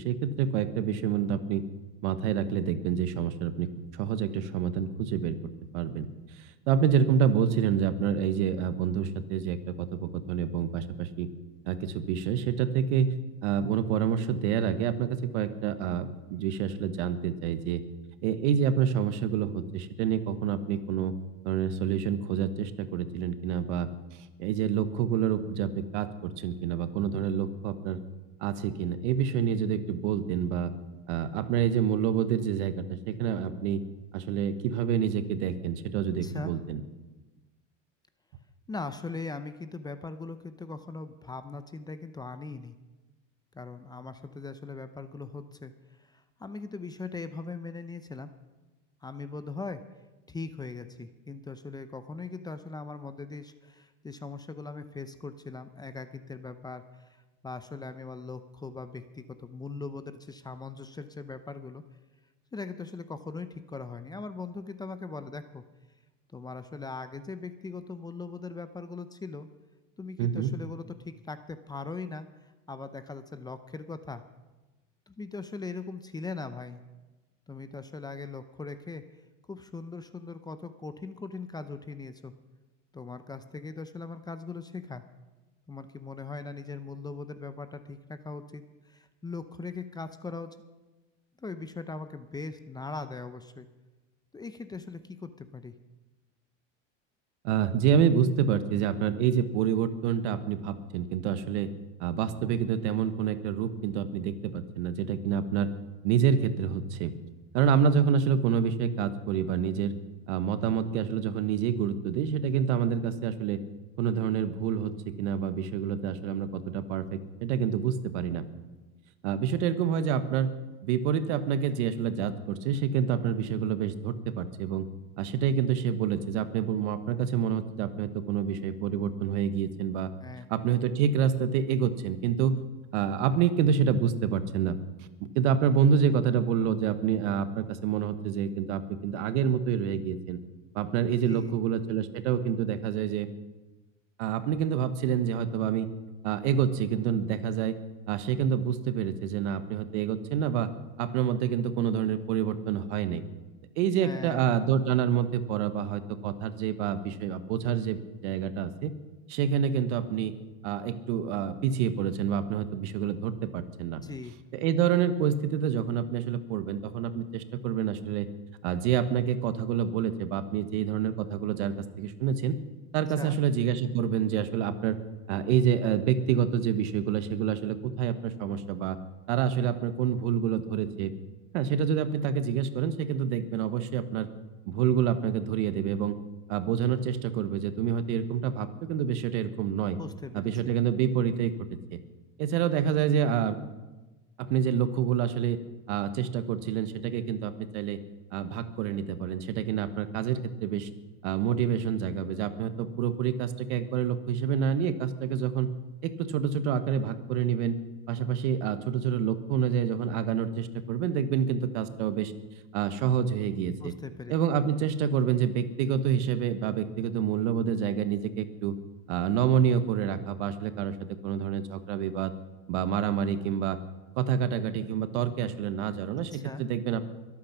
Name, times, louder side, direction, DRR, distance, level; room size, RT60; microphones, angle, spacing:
voice 1, 0.0-1.6 2.0-5.4 5.7-6.1 6.4-11.3 11.7-13.1 13.4-17.8 18.2-21.1 21.4-23.9 24.4-28.0 28.4-30.7 31.1-33.8 34.1-36.8 70.2-70.5 97.4-101.7 102.0-105.7 106.0-107.1 107.5-109.9 110.3-113.6 114.0-118.4 119.2-120.5 120.8-124.9 125.2-130.1 130.5-132.6 132.9-134.8 135.2-140.4 140.7-143.3 144.2-145.9 146.2-147.7 148.1-150.7 151.0-153.2 153.8-158.9 159.3-160.3 160.6-164.0 164.5-168.3 168.6-172.6 172.9-175.0 175.3-179.0 179.3-181.1 181.5-184.3 184.7-186.2 186.5-190.0 190.3-191.5 191.9-192.0 192.4-193.6 194.4-195.6 195.9-198.0 198.3-200.9 201.2-205.7 206.0-207.8 208.1-212.3 212.7-213.9 214.3-218.8 219.1-221.0 221.2-222.3 222.7-223.8 224.2-226.3 226.6-227.0, right 8 dB, 75° right, 12 dB, 1.3 m, -27 dB
voice 2, 36.2-36.6 38.7-42.8 43.5-48.3 49.0-49.8 50.3-61.8 62.5-65.6 66.3-69.5 70.0-74.2 75.1-76.8 77.5-82.3 82.9-85.0 85.7-90.6 91.4-93.7 94.3-95.7 130.2-130.5 141.3-141.5 154.0-154.5 163.9-164.3 173.2-173.4 190.0-190.7 213.8-214.3 226.3-226.7, left 4 dB, 10° left, 11 dB, 0.6 m, -40 dB
22.5 x 8.7 x 5.9 m, 1.1 s
supercardioid pair, 130°, 35 cm